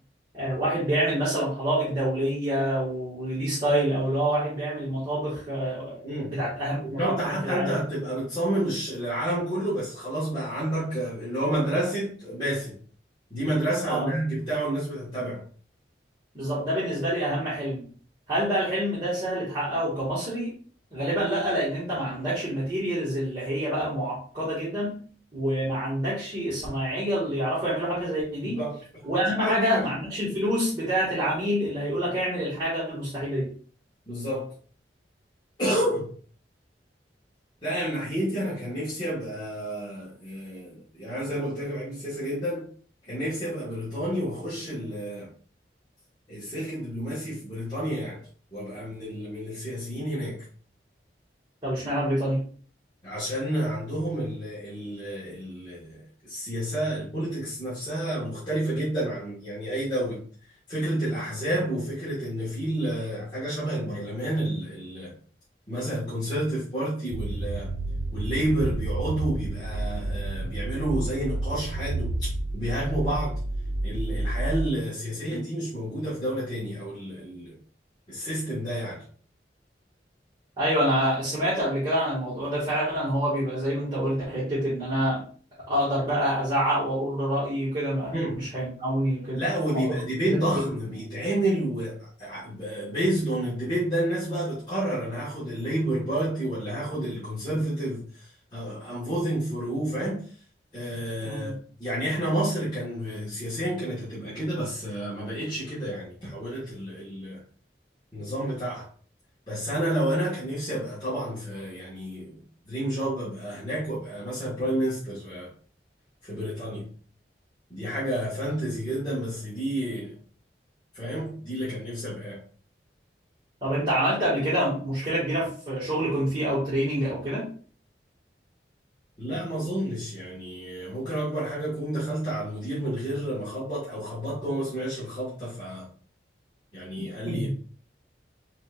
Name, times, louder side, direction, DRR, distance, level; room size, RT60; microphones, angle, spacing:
voice 1, 0.3-6.0 6.3-7.8 13.8-14.1 16.3-17.8 18.3-20.5 20.9-25.0 25.3-28.6 29.0-33.5 51.6-52.4 80.6-85.2 85.7-89.4 89.7-89.9 90.3-90.7 101.2-101.5 123.6-127.5 137.2-137.5, equal, 25° right, -11 dB, 1.9 m, -27 dB
voice 2, 6.0-6.4 6.8-12.8 13.3-15.4 28.4-28.8 29.4-29.9 34.1-34.5 35.6-36.1 37.6-42.7 43.1-45.3 46.3-48.2 48.5-50.4 53.0-60.2 60.7-65.1 65.7-67.7 68.1-73.4 73.8-77.6 78.1-79.0 88.1-88.4 89.3-100.3 100.7-107.4 108.1-108.9 109.5-112.4 112.7-115.5 116.2-116.9 117.7-120.2 120.9-122.4 129.2-135.9 136.7-137.5, right 1 dB, 25° left, -11 dB, 1.8 m, -30 dB
sound 1, 67.1-74.7, right 2 dB, 45° right, 0.4 m, -30 dB
4.3 x 4.1 x 2.5 m, 0.43 s
head